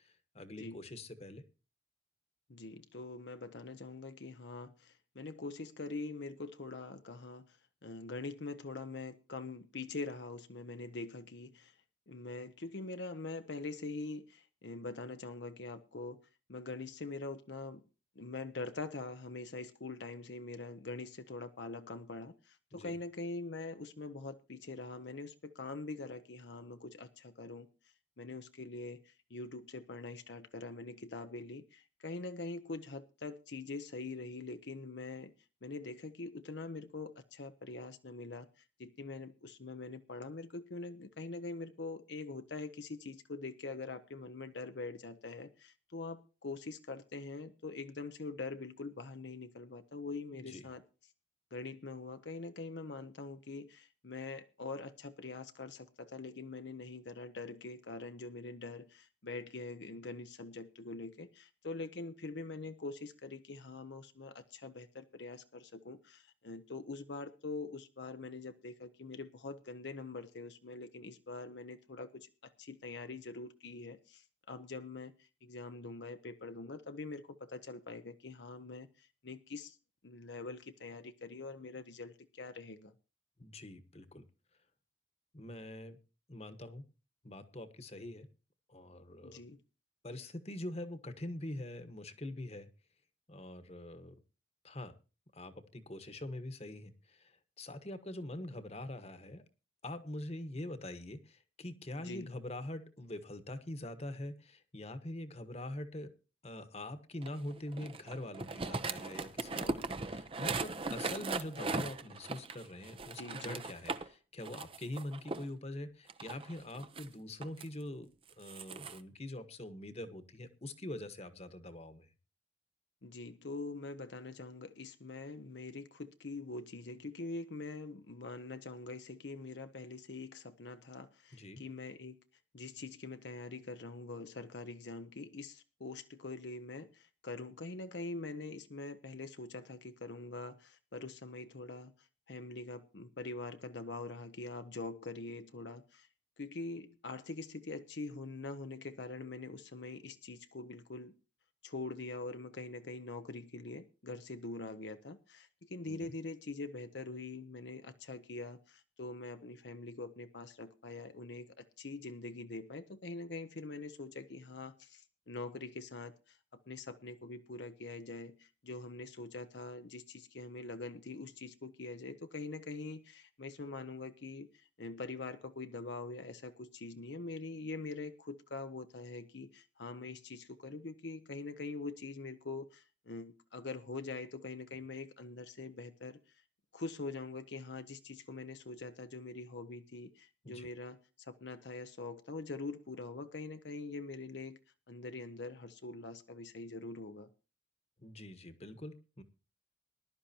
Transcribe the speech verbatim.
अगली जी। कोशिश से पहले? जी, तो मैं बताना चाहूँगा कि हाँ, मैंने कोशिश करी, मेरे को थोड़ा कहाँ अ, गणित में थोड़ा मैं कम पीछे रहा उसमें मैंने देखा कि मैं क्योंकि मेरा मैं पहले से ही अ, बताना चाहूँगा कि आपको मैं गणित से मेरा उतना मैं डरता था हमेशा स्कूल टाइम से ही मेरा गणित से थोड़ा पाला कम पड़ा। तो कहीं जी, न कहीं मैं उसमें बहुत पीछे रहा, मैंने उस पे काम भी करा कि हाँ, मैं कुछ अच्छा करूँ। मैंने उसके लिए यूट्यूब से पढ़ना स्टार्ट करा, मैंने किताबें ली। कहीं न कहीं कुछ हद तक चीज़ें सही रही लेकिन मैं मैंने देखा कि उतना मेरे को अच्छा प्रयास ना मिला, जितनी मैंने उसमें मैंने पढ़ा मेरे को क्यों न कहीं न कहीं मेरे को एक होता है किसी चीज़ को देख के अगर आपके मन में डर बैठ जाता है, तो आप कोशिश करते हैं तो एकदम से वो डर बिल्कुल बाहर नहीं निकल पाता। वही मेरे जी, साथ गणित में हुआ। कहीं न कहीं मैं मानता हूँ कि मैं और अच्छा प्रयास कर सकता था लेकिन मैंने नहीं करा डर के कारण जो मेरे डर बैठ गया है ग गणित सब्जेक्ट को लेके। तो लेकिन फिर भी मैंने कोशिश करी कि हाँ, मैं उसमें अच्छा बेहतर प्रयास कर सकूँ। अ, तो उस बार तो उस बार मैंने जब देखा कि मेरे बहुत गंदे नंबर थे उसमें लेकिन इस बार मैंने थोड़ा कुछ अच्छी तैयारी ज़रूर की है। अब जब मैं एग्ज़ाम दूँगा या पेपर दूँगा तभी मेरे को पता चल पाएगा कि हाँ, मैंने किस लेवल की तैयारी करी और मेरा रिज़ल्ट क्या रहेगा। जी, बिल्कुल। मैं मानता हूँ, बात तो आपकी सही है और जी, परिस्थिति जो है वो कठिन भी है, मुश्किल भी है और हाँ, आप अपनी कोशिशों में भी सही हैं। साथ ही आपका जो मन घबरा रहा है, आप मुझे ये बताइए कि क्या ये जी। घबराहट विफलता की ज़्यादा है या फिर ये घबराहट अ, आपकी ना होते हुए घरवालों की ज़्यादा है या किसी और की? मतलब असल में जो दबाव आप महसूस कर रहे हैं, जी, उसकी जड़ जी। क्या है? क्या वो आपके ही मन की कोई उपज है या फिर आप दूसरों की जो अ, उनकी जो आपसे उम्मीदें होती हैं, उसकी वजह से आप ज़्यादा दबाव में हैं? जी, तो मैं बताना चाहूँगा इसमें मेरी खुद की वो चीज़ है क्योंकि एक मैं मानना चाहूँगा इसे कि मेरा पहले से ही एक सपना था जी, कि मैं एक जिस चीज़ की मैं तैयारी कर रहा हूँ गौ सरकारी एग्ज़ाम की, इस पोस्ट को लिए मैं करूँ। कहीं न कहीं मैंने इसमें पहले सोचा था कि करूँगा, पर उस समय थोड़ा फैमिली का परिवार का दबाव रहा कि आप जॉब करिए थोड़ा क्योंकि आर्थिक स्थिति अच्छी हो ना होने के कारण मैंने उस समय इस चीज़ को बिल्कुल छोड़ दिया और मैं कहीं न कहीं नौकरी के लिए घर से दूर आ गया था। लेकिन हुँ, धीरे-धीरे चीज़ें बेहतर हुई, मैंने अच्छा किया, तो मैं अपनी फ़ैमिली को अपने पास रख पाया, उन्हें एक अच्छी ज़िंदगी दे पाया। तो कहीं न कहीं फिर मैंने सोचा कि हाँ, नौकरी के साथ अपने सपने को भी पूरा किया जाए। जो हमने सोचा था, जिस चीज़ की हमें लगन थी, उस चीज़ को किया जाए। तो कहीं न कहीं मैं इसमें मानूँगा कि अ, परिवार का कोई दबाव या ऐसा कुछ चीज़ नहीं है। मेरी ये मेरा एक खुद का वो था है कि हाँ, मैं इस चीज़ को करूँ क्योंकि कहीं न कहीं वो चीज़ मेरे को अ, अगर हो जाए तो कहीं न कहीं मैं एक अंदर से बेहतर खुश हो जाऊँगा कि हाँ, जिस चीज़ को मैंने सोचा था, जो मेरी हॉबी थी, जो जी। मेरा सपना था या शौक था, वो ज़रूर पूरा होगा। कहीं न कहीं ये मेरे लिए एक अंदर ही अंदर हर्षोल्लास का विषय ज़रूर होगा। जी, जी, बिल्कुल।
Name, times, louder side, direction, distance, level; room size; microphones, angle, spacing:
voice 1, 0.0-1.4 22.7-23.0 50.4-50.7 83.4-84.2 85.3-86.0 86.3-86.8 87.2-88.3 88.7-89.4 90.0-92.7 93.3-94.1 94.6-94.9 95.3-99.4 99.8-106.1 106.4-118.1 118.4-122.1 131.3-131.6 155.9-156.1 190.4-190.7 198.0-199.2, left 1 dB, 35° left, 1.3 m, -44 dB
voice 2, 2.5-7.6 7.8-11.7 12.1-16.2 16.5-17.8 18.2-27.7 28.2-35.3 35.6-38.5 38.8-50.8 51.5-79.8 80.0-82.9 89.2-89.6 102.0-102.3 113.2-113.6 123.0-132.2 132.5-141.9 142.3-146.1 146.4-151.1 151.6-186.2 186.7-194.6 194.9-197.3, left 3 dB, 65° left, 0.8 m, -44 dB
sound 1, 107.2-114.1 114.4-115.5 116.1-117.6 118.3-119.0, right 3 dB, 30° right, 0.7 m, -39 dB
20.0 x 11.5 x 2.9 m
head